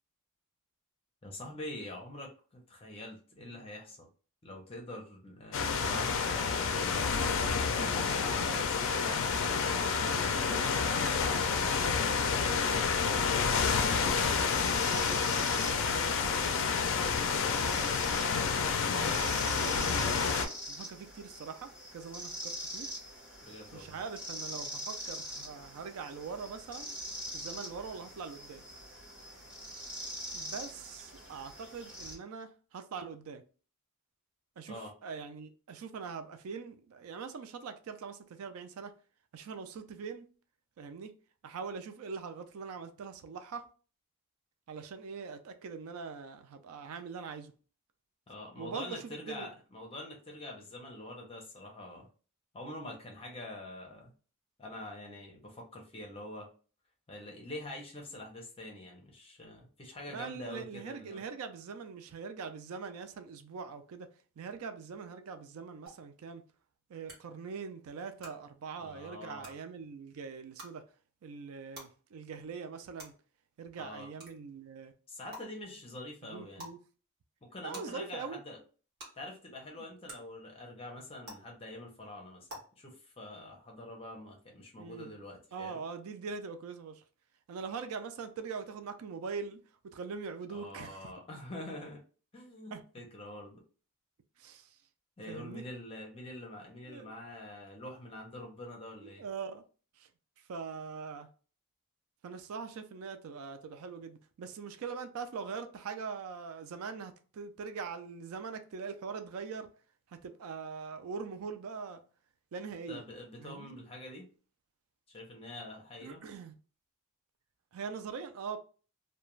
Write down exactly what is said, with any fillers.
يا صاحبي، عمرك تخيلت ايه اللي هيحصل لو تقدر آه، بفكر فيه كتير الصراحة، كذا مرة فكرت فيه. بجد مش والله. عارف انا لو هفكر ه- هرجع لورا مثلا في الزمن لورا ولا هطلع لقدام. بس اعتقد ان انا هطلع لقدام. اشوف اه. آه، يعني اشوف انا هبقى فين، يعني مثلا مش هطلع كتير، اطلع مثلا ثلاثين اربعين سنة، اشوف انا وصلت فين. فاهمني؟ احاول اشوف ايه الحاجات اللي انا عملتها اصلحها، علشان ايه اتاكد ان انا هبقى هعمل اللي انا عايزه. اه، موضوع وبرضه انك اشوف الدنيا. ترجع موضوع انك ترجع بالزمن لورا ده الصراحة عمره ما كان حاجة انا يعني بفكر فيها، اللي هو ليه هعيش نفس الاحداث تاني؟ يعني مش مفيش حاجة ما جامدة اللي قوي اللي كده هيرجع اللي اللي هو. هيرجع بالزمن مش هيرجع بالزمن يعني مثلا اسبوع او كده. اللي هيرجع بالزمن هرجع بالزمن مثلا كام، آه، قرنين ثلاثة أربعة، يرجع اه. أيام الج... اللي اسمه ده ال- الجاهلية مثلا. يرجع اه، أيام ال- بس حتى دي مش ظريفة قوي يعني. الملوك. ممكن لا مش ممكن ظريفة ارجع قوي. لحد. تعرف تبقى حلوة امتى؟ لو ارجع مثلا لحد ايام الفراعنة مثلا، شوف حضارة بقى ما كان- مش موجودة امم دلوقتي، فاهم؟ اه اه دي دي هتبقى كويسة فشخ. انا لو هرجع مثلا ترجع وتاخد معاك الموبايل وتخليهم يعبدوك. اه. فكرة برضه. هيقول مين فاهمني؟ اللي مين اللي مع... مين اللي معاه لوح من عند ربنا ده ولا ايه؟ اه. ف فانا الصراحه شايف ان هي تبقى تبقى حلوه جدا، بس المشكله بقى انت عارف لو غيرت حاجه زمان هترجع لزمانك تلاقي الحوار اتغير. هتبقى ورم هول بقى لا انت نهائيه. ب- بتؤمن فاهمني؟ بالحاجة دي؟ شايف ان هي حقيقة؟ هي نظريا اه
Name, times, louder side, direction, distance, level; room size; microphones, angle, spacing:
voice 1, 1.2-4.1 4.4-6.9 7.4-9.6 10.0-11.8 17.7-17.9 23.4-24.0 34.7-34.9 48.3-52.1 52.5-54.1 54.6-56.5 57.1-61.2 68.8-69.5 73.8-74.1 75.1-76.7 77.5-78.6 79.2-85.8 90.5-92.0 92.3-93.6 95.2-99.2 112.9-114.3 115.1-116.2, left 1 dB, 25° left, 0.7 m, -45 dB
sound 1, 5.5-20.5, left 5 dB, 60° left, 0.4 m, -29 dB
sound 2, 14.3-32.2, equal, 5° right, 1.1 m, -44 dB
voice 2, 15.0-16.7 18.7-20.4 20.7-22.9 23.7-26.9 27.3-28.6 30.3-33.4 34.6-38.9 39.3-40.3 40.8-41.1 41.4-43.7 44.7-47.5 48.6-49.5 60.1-64.1 64.4-66.4 66.9-70.8 71.2-73.1 73.6-74.9 76.2-76.8 77.6-78.4 84.8-85.1 85.5-87.0 87.5-89.6 89.8-91.1 92.7-92.8 94.4-94.8 95.3-95.6 96.9-97.2 99.0-99.6 100.0-100.1 100.5-101.3 102.2-109.7 110.1-112.0 112.5-113.0 113.4-113.7 116.0-116.5 117.7-118.6, right 5 dB, 70° right, 0.4 m, -42 dB
sound 3, 65.9-66.0 67.1-67.2 68.2-68.3 69.4-69.5 70.6-70.7 71.7-71.8 73.0-73.1 74.2-74.3 75.3-75.4 76.6-76.7 77.7-77.8 79.0-79.1 80.1-80.2 81.2-81.3 82.5-82.6, right 1 dB, 45° right, 1.3 m, -45 dB
2.4 x 2.2 x 3.0 m
head